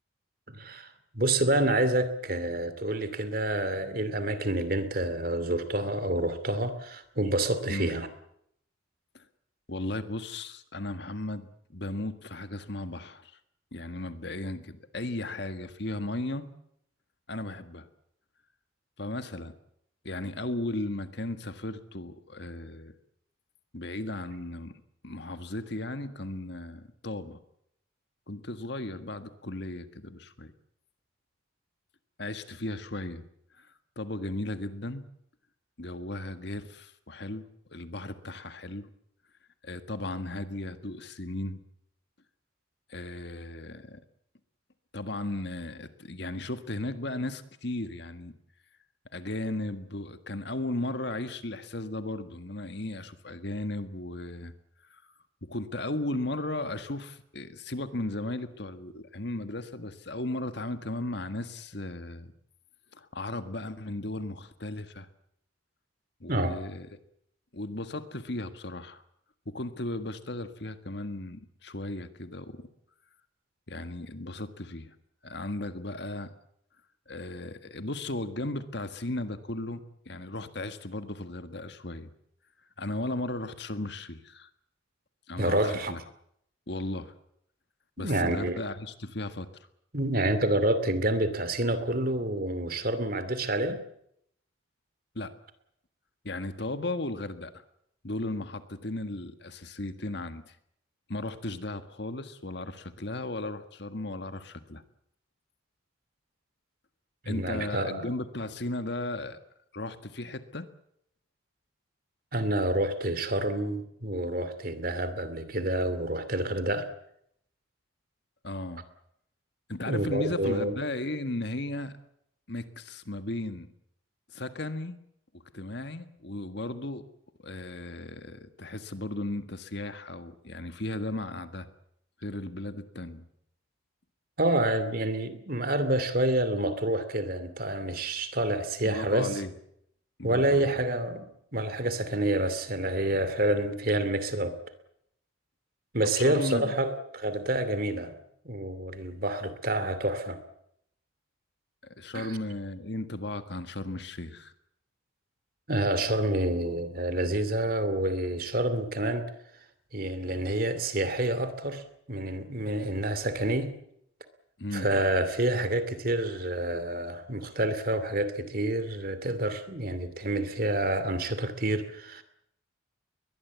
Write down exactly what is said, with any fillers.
بص بقى أنا عايزك آه، تقولي كده إيه الأماكن اللي أنت زرتها أو رحتها واتبسطت مم. فيها. والله بص انا محمد بموت في حاجه اسمها بحر. يعني مبدئيا كده اي حاجه فيها ميه انا بحبها. فمثلا يعني اول مكان سافرته آه، بعيد عن محافظتي يعني كان آه، طابة. كنت صغير بعد الكليه كده بشويه، عشت فيها شويه. طابة جميله جدا، جوها جاف وحلو، البحر بتاعها حلو. آه، طبعا هاديه هدوء السنين. آه، طبعا آه، يعني شفت هناك بقى ناس كتير يعني أجانب. كان أول مرة أعيش الإحساس ده برضو، إن أنا إيه أشوف أجانب و... وكنت أول مرة أشوف، سيبك من زمايلي بتوع أيام المدرسة، بس أول مرة أتعامل كمان مع ناس آه، عرب بقى من دول مختلفة و... آه. واتبسطت فيها بصراحة. وكنت بشتغل فيها كمان شوية كده و... يعني اتبسطت فيها. عندك بقى آه، بص، هو الجنب بتاع سينا ده كله يعني رحت عشت برضه في الغردقة شوية. أنا ولا مرة رحت شرم الشيخ، أنا يا معرفش راجل، ليه والله. بس الغردقة يعني عشت فيها فترة. يعني أنت جربت الجنب بتاع سينا كله والشرم ما عدتش عليه؟ لا، يعني طابة والغردقة دول المحطتين الأساسيتين عندي. ما رحتش دهب خالص، ولا أعرف شكلها، ولا رحت شرم ولا أعرف شكلها. أنت يعني الجنب بتاع سينا ده رحت فيه حتة؟ أنا رحت شرم ورحت دهب قبل كده ورحت الغردقة. آه. انت عارف الميزة في وبرضه الغردقة ايه؟ ان هي ميكس ما بين سكني واجتماعي، وبرضه آه تحس برضه ان انت سياح، او يعني فيها ده مع ده، غير البلاد التانية. آه يعني مقربة شوية المطروح كده، أنت مش طالع سياحة برافو بس عليك، ولا برافو أي عليك. حاجة، ولا حاجة سكنية بس، لا هي فعلا فيها الميكس ده. طب بس هي شرم؟ بصراحة الغردقة جميلة والبحر بتاعها تحفة. شرم ايه انطباعك عن شرم الشيخ؟ آه، شرم لذيذة، وشرم كمان يعني لأن هي سياحية أكتر من من إنها سكنية. امم. ففيها حاجات كتير آه، مختلفة، وحاجات كتير تقدر يعني تعمل فيها أنشطة كتير.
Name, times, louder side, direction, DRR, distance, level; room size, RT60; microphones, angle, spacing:
voice 1, 0.5-8.1 66.3-66.6 85.4-85.9 88.0-88.6 89.9-93.8 107.2-108.1 112.3-116.9 119.9-120.7 134.4-139.4 140.2-144.6 145.9-148.2 148.4-150.4 152.1-152.3 155.7-159.3 159.9-161.8 162.1-163.7 164.7-172.2, right 1 dB, 45° right, 12 dB, 2.6 m, -28 dB
voice 2, 7.7-8.0 9.1-9.3 9.7-13.4 13.7-16.5 17.3-17.9 19.0-19.5 20.0-22.9 23.7-27.4 28.3-30.5 32.2-33.2 33.6-33.7 34.0-35.0 35.8-37.4 37.7-38.9 39.6-41.6 42.9-44.0 44.9-48.3 49.1-54.5 54.9-55.0 55.4-62.3 62.9-65.1 66.2-66.9 67.5-69.0 69.5-72.7 73.7-74.9 75.2-76.3 77.1-82.1 82.8-84.5 85.3-86.0 86.7-87.1 88.0-89.5 95.2-95.3 96.2-97.6 98.0-100.5 101.1-104.8 107.3-109.4 109.7-110.7 118.4-118.8 119.7-121.9 122.5-123.7 124.3-125.0 125.3-127.0 127.4-131.7 132.2-133.3 138.8-139.5 140.2-140.7 146.1-146.7 151.8-154.5 164.6-164.9, left 2 dB, 55° left, 9 dB, 1.8 m, -36 dB
22.0 x 21.0 x 8.4 m, 0.72 s
head